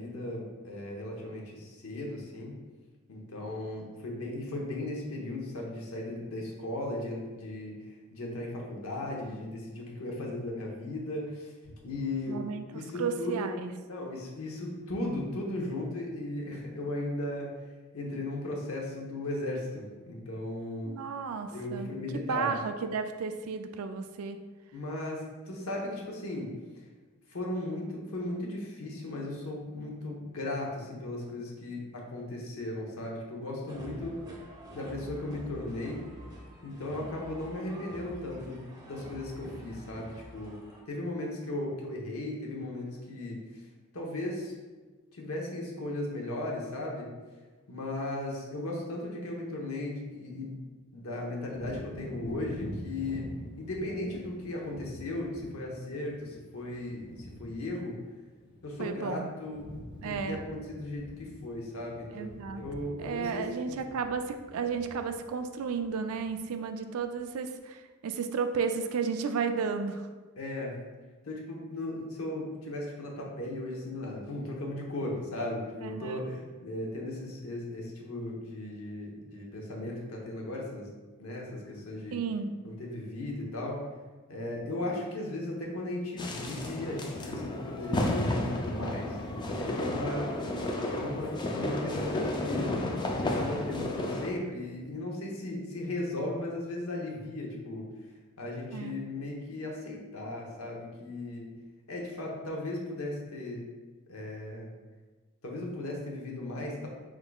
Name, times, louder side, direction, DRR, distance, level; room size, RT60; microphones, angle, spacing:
voice 1, 0.0-2.5 3.1-11.5 11.8-12.4 12.7-13.5 13.9-17.5 17.9-20.9 21.5-22.5 24.7-26.5 27.3-34.2 34.7-36.0 36.6-40.6 40.9-43.6 43.9-44.5 45.1-47.1 47.7-50.5 50.9-53.3 53.6-58.0 58.6-59.7 60.0-62.3 62.5-63.9 70.4-70.8 71.2-80.9 81.2-82.2 82.6-83.8 84.3-90.3 90.9-92.8 93.1-97.9 98.4-101.5 101.9-103.7 104.1-104.7 105.4-106.9, left 1 dB, 85° left, -1 dB, 0.9 m, -36 dB
voice 2, 12.3-13.7 20.9-21.9 22.2-24.4 58.8-59.3 60.0-60.4 62.1-62.6 63.0-70.1 75.8-76.2 82.1-82.5 90.1-90.6 98.7-98.9, right 5 dB, 80° right, 8 dB, 0.4 m, -33 dB
sound 1, 33.7-40.8, equal, 20° right, 0.7 m, -47 dB
Wind / Thunder, 51.5-59.1 59.3-66.6 67.0-67.2, equal, 55° left, 0.8 m, -46 dB
sound 2, 86.2-94.3, left 1 dB, 20° left, 0.3 m, -32 dB
4.6 x 3.6 x 2.3 m, 1.3 s
head